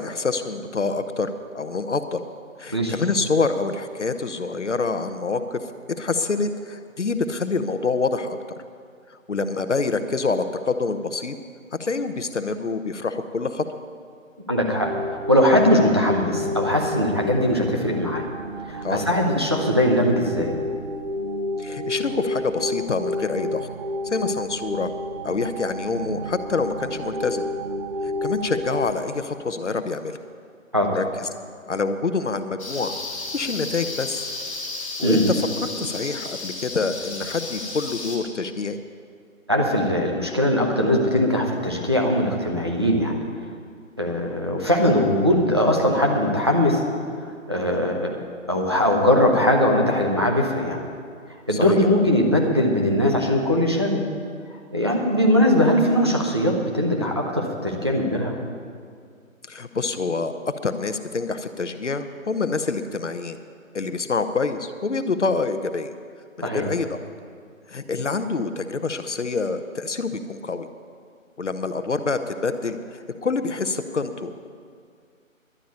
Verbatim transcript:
إحساسهم بطاقة أكتر أو نوم أفضل. ماشي. كمان الصور أو الحكايات الصغيرة عن مواقف اتحسنت دي بتخلي الموضوع واضح أكتر، ولما بقى يركزوا على التقدم البسيط هتلاقيهم بيستمروا وبيفرحوا بكل خطوة. عندك حق، ولو حد مش متحمس أو حاسس إن الحاجات دي مش هتفرق معاه، اه أساعد الشخص ده يندمج إزاي؟ اشركوا في حاجة بسيطة من غير أي ضغط، زي مثلا صورة أو يحكي عن يومه حتى لو ما كانش ملتزم. كمان شجعه على أي خطوة صغيرة بيعملها، حاضر. وركز على وجوده مع المجموعة مش النتائج بس. وانت فكرت صحيح قبل كده ان حد يكون له دور تشجيعي؟ عارف ال- المشكلة إن أكتر ناس بتنجح في التشجيع هم الاجتماعيين يعني. آه، وفعلا وجود أصلا حد متحمس، آه، أو أو جرب حاجة ونجحت معاه بيفرق يعني. الدور ده صحيح. ممكن يتبدل بين الناس عشان الكل يشارك. يعني بالمناسبة، هل في نوع شخصيات بتنجح أكتر في التشجيع من غيرها؟ بص، هو اكتر ناس بتنجح في التشجيع هم الناس الاجتماعيين اللي بيسمعوا كويس وبيدوا طاقة إيجابية من غير صحيح. أي ضغط. اللي عنده تجربة شخصية تأثيره بيكون قوي، ولما الأدوار بقى بتتبدل الكل بيحس بقيمته.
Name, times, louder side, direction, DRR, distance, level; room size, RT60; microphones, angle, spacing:
voice 1, 0.0-2.2 2.6-5.6 6.0-8.4 9.1-11.3 11.8-13.6 18.8-19.0 21.6-23.7 24.0-24.9 25.2-27.4 28.0-30.2 30.9-31.0 31.7-32.9 33.3-34.3 35.0-35.2 35.6-38.8 51.5-51.9 55.1-55.2 59.5-63.4 63.7-65.9 66.4-67.0 67.7-70.7 71.4-74.5, left 4 dB, 60° left, 9 dB, 0.9 m, -26 dB
voice 2, 14.5-18.2 18.6-20.5 30.7-30.9 35.0-35.3 39.5-43.2 44.0-46.8 47.2-48.2 48.5-50.8 51.5-54.0 54.7-58.4 66.4-66.7, left 1 dB, 20° right, -1 dB, 0.8 m, -20 dB
sound 1, 14.8-28.9, left 1 dB, 35° right, 1.1 m, -31 dB
sound 2, 32.6-38.2, left 3 dB, 25° left, 2.4 m, -33 dB
11.5 x 8.4 x 9.4 m, 2.2 s
figure-of-eight pair, 170°, 40 cm